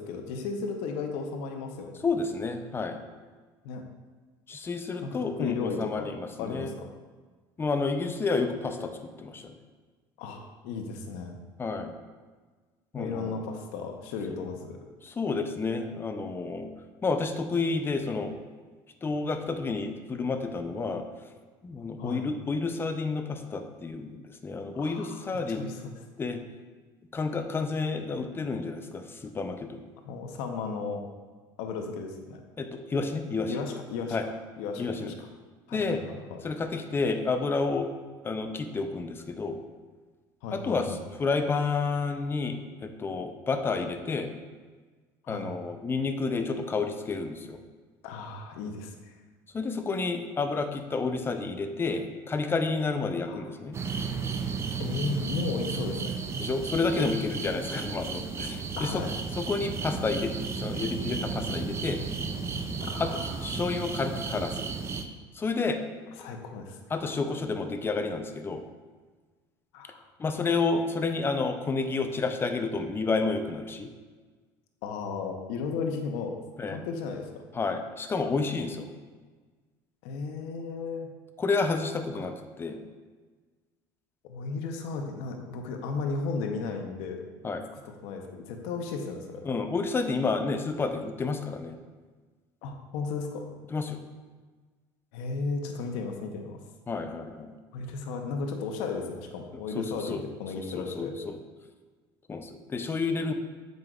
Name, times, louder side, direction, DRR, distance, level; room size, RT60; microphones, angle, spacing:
voice 1, 0.0-2.0 3.6-3.8 5.0-6.1 6.4-6.9 10.2-11.3 12.9-14.8 22.0-22.3 24.7-25.9 30.0-31.0 31.6-32.4 33.5-34.2 34.6-35.3 35.7-36.4 40.4-41.0 45.2-45.5 48.0-48.9 53.3-53.5 54.8-56.1 58.8-59.1 62.8-63.5 66.1-66.8 69.7-70.0 74.8-76.3 76.7-77.3 80.0-81.1 82.1-82.2 84.2-87.2 87.7-89.4 92.6-93.5 95.1-96.6 97.7-101.2, left 4 dB, 75° left, 3 dB, 0.8 m, -35 dB
voice 2, 2.0-3.0 4.5-6.7 7.6-9.5 11.6-11.9 12.9-13.4 15.0-16.7 17.0-18.3 19.0-21.0 21.6-24.2 24.4-25.7 26.2-26.4 27.1-29.8 32.6-33.6 34.1-34.2 34.8-35.1 35.7-36.0 36.4-37.9 38.2-39.6 40.5-44.3 45.3-47.6 49.5-53.8 56.3-59.0 59.4-62.0 63.0-64.7 65.4-65.8 66.9-68.6 70.2-73.9 76.6-76.8 77.5-78.9 81.4-82.3 82.6-82.8 87.4-87.6 89.4-91.8 93.7-94.0 96.9-97.5 99.8-100.2 100.6-101.4 102.3-103.3, left 4 dB, 25° left, 7 dB, 0.6 m, -30 dB
sound 1, 53.7-65.0, right 5 dB, 25° right, 0.5 m, -33 dB
7.6 x 5.1 x 2.4 m, 1.4 s
supercardioid pair, 105°, 10 cm